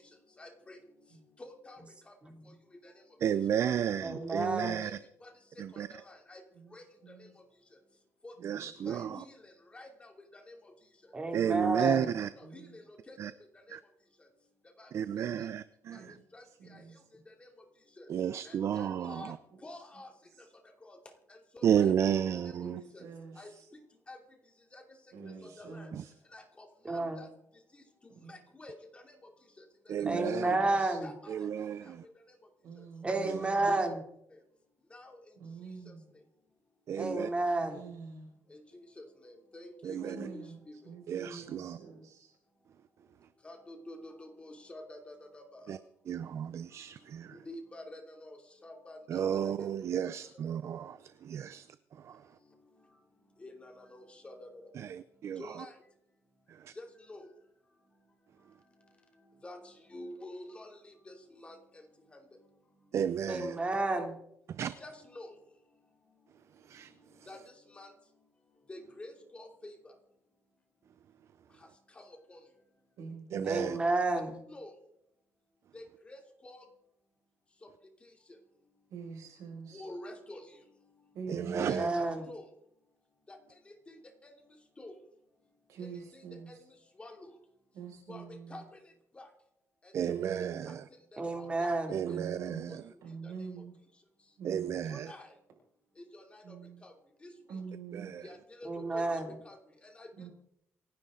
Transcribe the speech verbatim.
I pray total recovery for you in the name of Amen. Jesus. Amen. Amen. I pray in the name of Jesus for yes, Lord. Healing right now in the name of Jesus. Amen. Healing located in the name of Jesus. Amen. Yes, Lord. Pour our sickness on the cross. And so Amen. I speak to every disease, every sickness on the land, and I command that disease to make way in the name of Jesus. Amen. Amen. Amen. Now in Jesus' name. Amen. In Jesus' name. Thank you, Amen. Spirit. Yes, Lord. Thank you, Holy Spirit. Oh, yes, Lord. Yes, Lord. Thank you. Tonight, just know that you will not leave this month empty-handed. Amen. Amen. Just know that this month, the grace called favor has come upon you. Amen. Amen. No, the grace called supplication Jesus. Will rest on you. Amen. Know that anything the enemy stole, Jesus. Anything the enemy swallowed, yes. You are recovering it back. Amen. Amen. Amen. In the name of Jesus. Amen. Tonight is your night of recovery. This week, Amen. We are dealing with recovery. And I believe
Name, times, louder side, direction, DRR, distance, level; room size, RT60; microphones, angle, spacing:
voice 1, 0.4-0.8 1.4-2.1 4.8-4.9 5.2-5.3 5.6-5.7 5.9-6.4 6.7-6.8 8.2-8.3 8.8-9.9 10.3-10.6 12.5-13.2 13.7-13.8 14.8-14.9 15.9-16.0 16.3-16.4 17.4-17.5 18.0-18.1 18.4-19.4 19.6-20.1 20.9-21.0 21.5-22.1 22.4-22.5 22.9-23.0 23.4-23.5 24.1-24.2 24.7-24.8 25.4-25.9 26.3-26.7 26.9-27.3 28.3-29.0 31.0-31.3 33.2-33.3 33.7-33.8 34.9-35.2 35.9-36.0 38.5-38.6 39.0-40.3 43.4-45.6 47.5-48.4 48.6-49.2 53.4-54.5 55.4-55.7 56.8-57.3 59.4-59.6 59.9-60.7 61.1-61.2 61.4-61.6 64.8-65.3 67.3-67.4 67.7-67.9 68.7-69.7 72.3-72.4 74.5-74.7 75.7-76.6 79.7-80.4 81.7-82.4 83.3-83.4 84.8-84.9 87.0-87.2 88.1-88.2 88.5-88.6 89.2-89.3 91.1-91.5 92.1-92.2 93.2-93.3 94.9-95.3 96.1-96.4 96.8-96.9 97.2-97.3 98.2-99.6 99.9-100.1, left 1 dB, 20° left, 4 dB, 2.8 m, -48 dB
voice 2, 3.2-5.0 5.6-5.9 8.4-9.2 11.3-12.3 13.2-13.3 13.7-13.8 14.9-16.2 18.1-19.4 21.6-22.8 25.9-26.0 29.9-30.6 31.3-32.1 33.2-33.4 36.9-37.3 39.8-40.3 41.1-41.8 45.7-45.8 46.1-47.4 49.1-52.3 54.8-55.6 56.5-56.7 62.9-63.6 64.5-64.8 66.6-67.3 73.3-73.8 81.3-81.9 89.9-90.8 91.9-92.9 94.4-95.1 97.9-98.3, right 9 dB, 60° right, 14 dB, 0.5 m, -33 dB
voice 3, 4.0-4.8 11.1-12.1 26.8-27.2 30.0-31.1 33.0-34.0 37.0-37.8 41.2-41.4 63.3-64.2 73.4-74.4 81.5-82.2 91.2-91.9 98.6-99.2, right 2 dB, 20° right, 3 dB, 3.0 m, -31 dB
voice 4, 8.4-9.0 12.4-12.8 15.9-16.1 16.6-17.0 22.6-23.7 25.1-26.1 28.1-28.4 30.0-31.0 32.6-33.7 35.4-36.0 37.6-38.3 40.0-40.6 40.8-42.3 73.0-73.8 78.9-79.9 81.1-82.0 85.7-86.5 87.7-88.6 90.0-90.7 92.1-93.7 94.4-94.9 96.4-96.8 97.5-98.1 100.2-100.3, right 5 dB, 85° right, 1 dB, 6.0 m, -45 dB
27.5 x 10.5 x 3.9 m, 0.73 s
cardioid pair, 120°, 5 cm